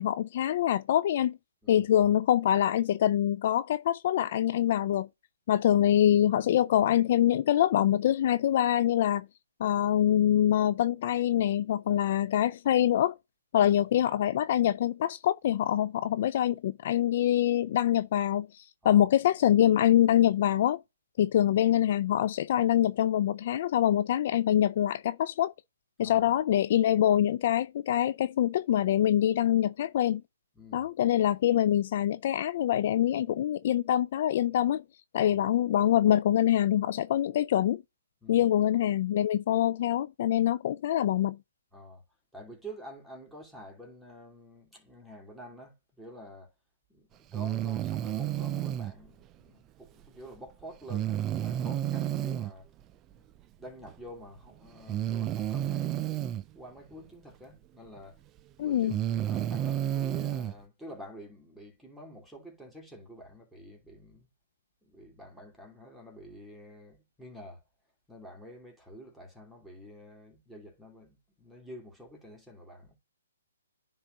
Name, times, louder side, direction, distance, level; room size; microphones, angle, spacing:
voice 1, 0.0-1.4 1.7-5.1 5.5-9.3 9.6-13.2 13.5-20.8 21.2-25.5 26.0-30.2 30.7-34.8 35.1-37.8 38.3-41.4 58.6-58.9, left 11 dB, 50° left, 0.3 m, -25 dB
voice 2, 30.5-30.9 35.2-35.4 38.2-38.4 41.7-42.0 42.3-46.5 46.9-52.7 53.3-56.3 56.5-58.2 58.6-64.3 64.8-67.6 68.1-73.0, equal, ahead, 2.8 m, -48 dB
Breathing, 47.3-48.9 50.9-52.5 53.9-54.0 54.9-56.4 58.0-58.1 58.7-60.5, right 11 dB, 25° right, 0.5 m, -31 dB
10.0 x 3.8 x 4.1 m
hypercardioid pair, 135°, 0 cm